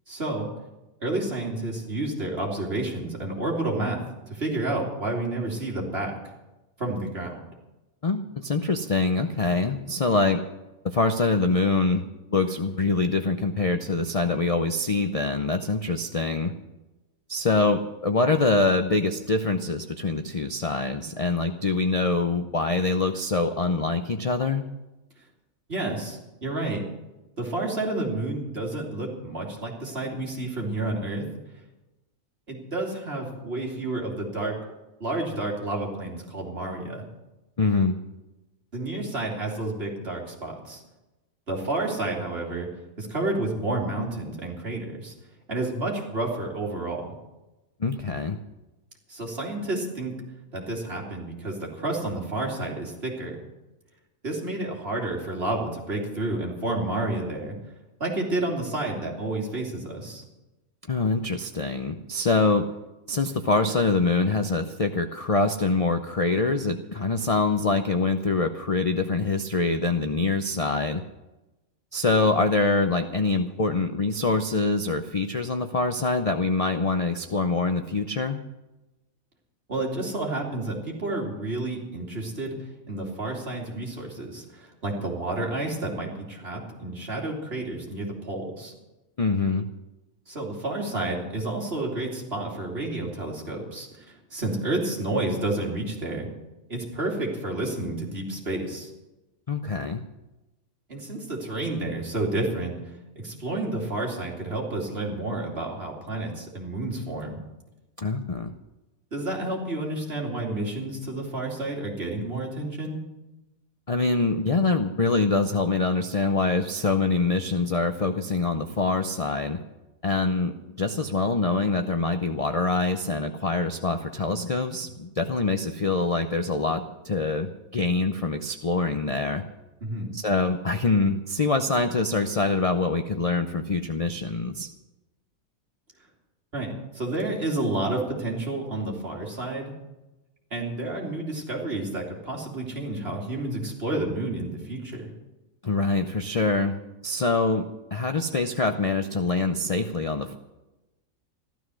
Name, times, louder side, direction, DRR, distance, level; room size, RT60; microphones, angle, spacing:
voice 1, 0.1-0.5 1.0-4.0 4.3-6.2 6.8-7.4 25.7-26.8 27.4-31.3 32.5-34.6 35.0-37.0 38.7-40.8 41.5-42.7 43.0-45.1 45.5-47.2 49.1-50.1 50.5-53.4 54.2-57.5 58.0-60.2 79.7-82.6 82.9-88.7 90.3-96.3 96.7-98.9 100.9-103.0 103.2-107.4 109.1-113.0 129.8-130.1 136.5-139.7 140.5-145.1, right 2 dB, 45° right, -1 dB, 3.1 m, -30 dB
voice 2, 8.0-10.4 10.8-12.0 12.3-16.5 17.3-24.7 37.6-38.0 47.8-48.4 60.9-62.7 63.1-71.0 71.9-78.4 89.2-89.7 99.5-100.0 108.0-108.5 113.9-119.6 120.0-120.5 120.8-129.4 130.1-134.7 145.6-147.7 147.9-150.4, left 3 dB, 35° left, 7 dB, 0.6 m, -24 dB
15.0 x 12.5 x 6.3 m, 1.0 s
omnidirectional pair, 1.4 m